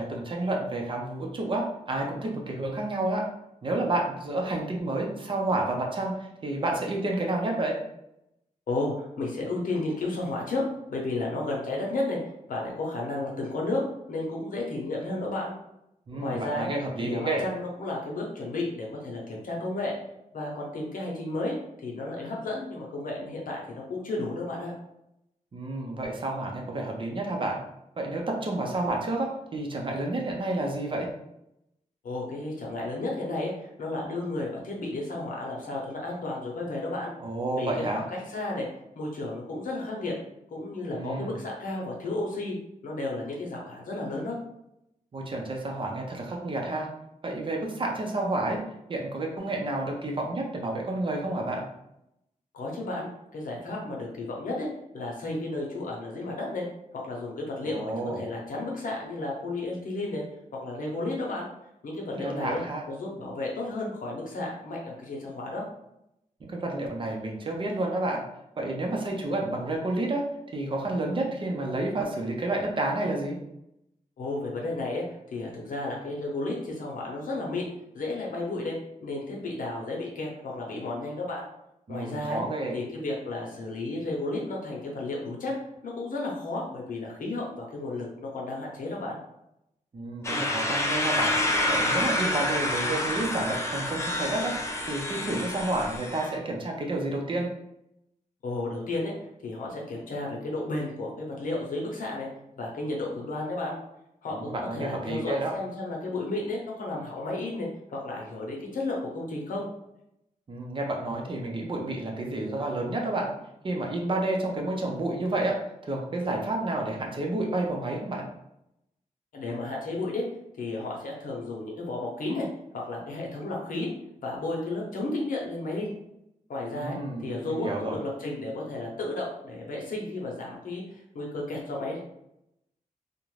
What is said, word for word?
Từng tranh luận về khám phá vũ trụ á, ai cũng thích một cái hướng khác nhau á. Nếu là bạn giữa hành tinh mới, sao Hỏa và mặt trăng thì bạn sẽ ưu tiên cái nào nhất vậy? Ồ, mình sẽ ưu tiên nghiên cứu sao Hỏa trước, bởi vì là nó gần Trái Đất nhất này và lại có khả năng là từng có nước nên cũng dễ thí nghiệm hơn đó bạn. Ừm, Ngoài bạn nói ra nghe hợp lý thì đấy mặt kê. trăng nó cũng là cái bước chuẩn bị để có thể là kiểm tra công nghệ và còn tìm cái hành trình mới thì nó lại hấp dẫn nhưng mà công nghệ hiện tại thì nó cũng chưa đủ đâu bạn ạ. Ừm, vậy sao Hỏa thì có vẻ hợp lý nhất hả bạn? Vậy nếu tập trung vào sao Hỏa trước á, thì trở ngại lớn nhất hiện nay là gì vậy? Ồ, cái trở ngại lớn nhất hiện nay ấy, nó là đưa người và thiết bị đến sao Hỏa làm sao cho nó an toàn rồi quay về đó bạn. Ồ, Vì vậy cái khoảng hả? cách xa này, môi trường nó cũng rất là khắc nghiệt, cũng như là có cái bức Ừm, xạ cao và thiếu oxy, nó đều là những cái rào cản rất là lớn đó. môi trường trên sao Hỏa nghe thật là khắc nghiệt ha. Vậy về bức xạ trên sao Hỏa ấy, hiện có cái công nghệ nào được kỳ vọng nhất để bảo vệ con người không hả bạn? Có chứ bạn, cái giải pháp mà được kỳ vọng nhất ấy là xây cái nơi trú ẩn ở dưới mặt đất này, hoặc là dùng cái vật liệu mà có thể Ồ, là chắn bức xạ như là polyethylene này, hoặc là Legolit đó bạn. Những cái vật liệu liệu này lạ ấy, ha. nó giúp bảo vệ tốt hơn khỏi bức xạ mạnh ở cái trên sao Hỏa đó. Những cái vật liệu này mình chưa biết luôn đó bạn. Vậy nếu mà xây trú ẩn bằng Regolith á, thì khó khăn lớn nhất khi mà lấy và xử lý cái loại đất đá này là gì? Ồ, về vấn đề này ấy, thì à, thực ra là cái Legolit trên sao Hỏa nó rất là mịn, dễ lại bay bụi lên, nên thiết bị đào dễ bị kẹt hoặc là bị mòn nhanh đó bạn. Ngoài Ừm, ra ấy, khó ghê. thì cái việc là xử lý Regolith nó thành cái vật liệu đủ chất nó cũng rất là khó, bởi vì là khí hậu và cái nguồn lực nó còn đang hạn chế đó bạn. Ừm, cũng là khó khăn ghê ha bạn. Vậy nếu mà team bảo vệ về Regolith giả lập thành công trên trái đất á, thì khi thử trên sao Hỏa người ta sẽ kiểm tra cái điều gì đầu tiên? Ồ, đầu tiên ấy thì họ sẽ kiểm tra về cái độ bền của cái vật liệu dưới bức xạ này và cái nhiệt độ cực đoan đấy bạn. Họ Ừm, cũng bạn có nói thể nghe là hợp theo lý ghê dõi đó. xem xem là cái bụi mịn đấy nó có làm hỏng máy in này hoặc là ảnh hưởng đến cái chất lượng của công trình không. Ừm, nghe bạn nói thì mình nghĩ bụi mịn là cái rủi ro lớn nhất đó bạn. Khi mà in ba D trong cái môi trường bụi như vậy á, thường có cái giải pháp nào để hạn chế bụi bay vào máy không bạn? Để mà hạn chế bụi đấy thì họ sẽ thường dùng những cái vỏ bọc kín này hoặc là cái hệ thống lọc khí và bôi cái lớp chống tĩnh điện lên máy in. Ngoài ra ấy, thì Ừm, mình robot hiểu cũng được rồi. lập trình để có thể là tự động để vệ sinh khi mà giảm cái nguy cơ kẹt do máy.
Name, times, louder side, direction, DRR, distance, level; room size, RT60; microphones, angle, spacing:
voice 1, 0.0-3.2 3.6-7.7 16.1-17.5 25.5-27.6 28.0-31.1 37.2-38.0 40.9-41.4 45.1-46.9 47.2-48.6 48.9-51.6 57.6-58.3 62.2-62.8 66.4-68.2 68.6-70.2 70.5-73.4 81.9-82.7 89.9-91.3 91.7-94.6 94.9-97.5 104.3-105.5 110.5-113.3 113.6-115.6 115.9-118.2 126.7-128.0, right 2 dB, 40° right, 0 dB, 0.5 m, -30 dB
voice 2, 8.7-12.2 12.5-15.5 16.1-16.7 17.0-19.9 20.3-21.6 21.8-24.7 32.0-37.1 37.6-38.7 39.0-40.1 40.5-42.6 42.8-44.4 52.5-54.7 54.9-56.6 56.9-60.2 60.5-61.5 61.8-62.6 62.9-65.6 74.2-75.0 75.3-77.7 77.9-78.8 79.0-81.5 81.9-82.4 82.7-85.5 85.8-88.1 88.3-89.2 98.4-99.1 99.4-102.3 102.6-103.8 104.2-109.7 119.3-120.2 120.6-122.5 122.7-123.9 124.2-125.9 126.5-127.0 127.2-132.0, left 2 dB, 85° left, -2 dB, 0.8 m, -33 dB
sound 1, 90.2-96.3, left 1 dB, 20° left, 0.3 m, -28 dB
2.5 x 2.1 x 3.1 m, 0.82 s
wide cardioid pair, 155°, 14 cm